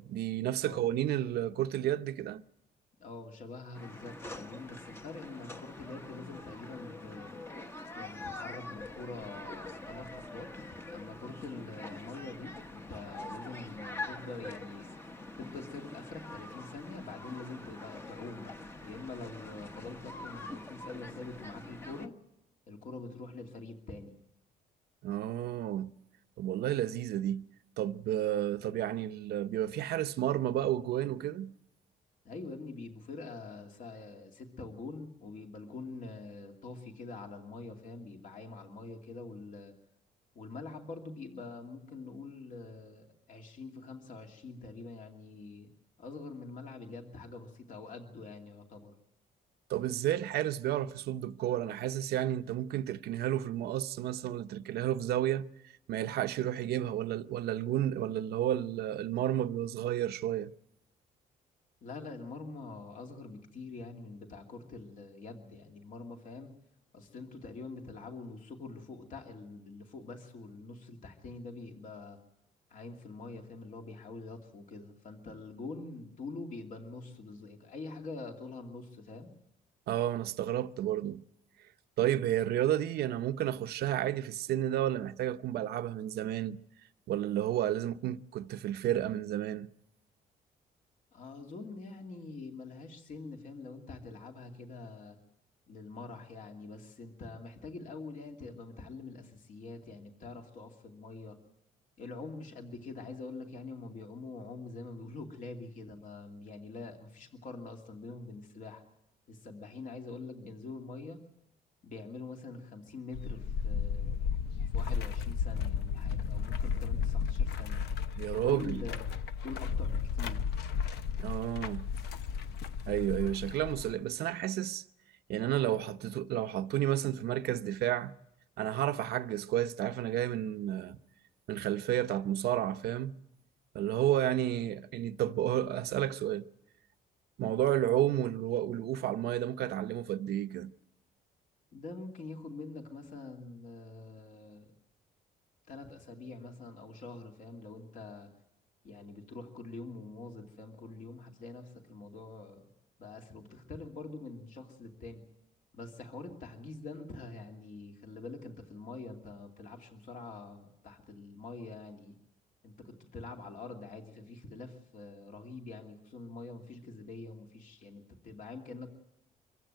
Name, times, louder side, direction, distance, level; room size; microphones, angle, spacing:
voice 1, 0.0-2.4 25.0-25.9 26.4-27.5 27.8-31.5 49.7-55.5 55.9-60.5 79.9-81.2 82.0-86.6 87.1-89.7 118.2-118.8 121.2-121.9 122.9-124.8 125.3-128.1 128.6-131.0 131.5-133.2 133.7-136.4 137.4-140.7, right 12 dB, 75° right, 0.8 m, -31 dB
voice 2, 3.0-7.3 7.9-10.5 10.9-14.9 15.4-18.5 18.8-22.1 22.7-24.1 32.2-39.7 40.3-45.7 46.0-48.9 61.8-66.5 66.9-72.2 72.7-79.3 91.1-95.2 95.7-101.4 102.0-108.8 109.3-111.2 111.8-117.8 118.4-119.1 119.4-120.4 141.7-144.7 145.7-148.3 148.8-152.6 153.0-155.2 155.7-162.2 162.6-168.9, left 3 dB, 55° left, 2.5 m, -45 dB
sound 1, 3.7-22.1, left 2 dB, 15° left, 1.0 m, -45 dB
sound 2, 113.1-123.9, left 6 dB, 85° left, 0.9 m, -33 dB
24.5 x 15.5 x 9.3 m
cardioid pair, 135°, 16 cm